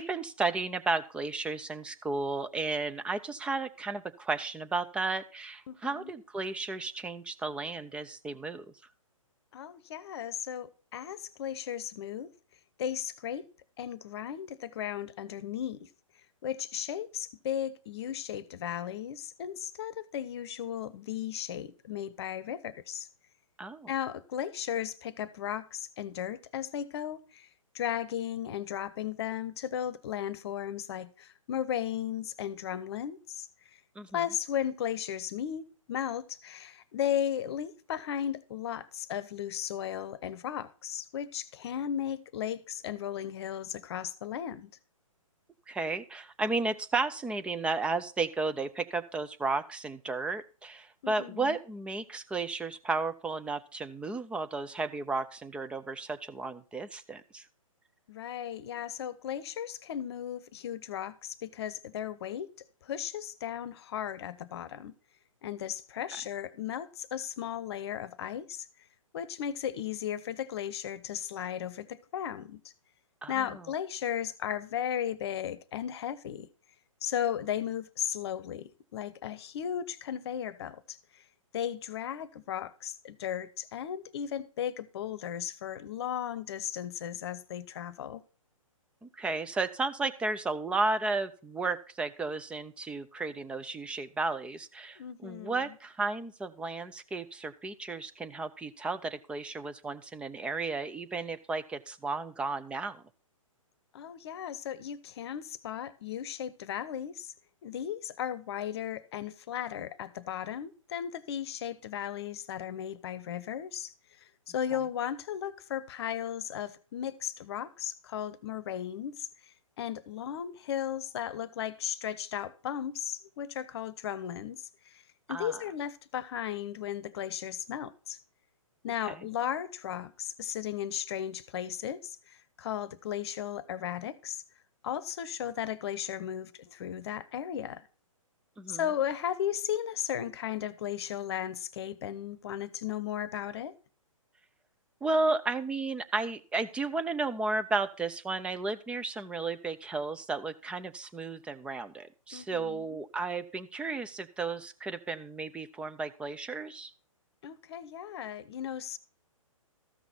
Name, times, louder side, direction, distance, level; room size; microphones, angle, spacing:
voice 1, 0.0-8.7 23.6-23.9 34.0-34.2 45.7-57.4 73.2-73.6 89.0-103.0 125.3-125.6 129.0-129.2 138.6-138.9 145.0-156.9, right 3 dB, 5° right, 0.5 m, -33 dB
voice 2, 5.7-6.1 9.5-12.3 12.8-13.5 13.8-15.9 16.4-23.1 23.9-27.5 27.7-33.5 34.1-44.7 51.0-51.6 58.1-62.5 62.8-64.9 65.4-68.6 69.1-72.6 73.3-76.5 77.0-81.2 81.5-88.2 95.0-95.7 103.9-107.3 107.6-113.9 114.5-119.3 119.8-125.0 125.3-128.2 128.8-134.4 134.8-137.8 138.7-143.7 152.3-153.0 157.4-159.0, left 10 dB, 50° left, 0.9 m, -35 dB
13.5 x 6.1 x 4.0 m
figure-of-eight pair, 130°, 18 cm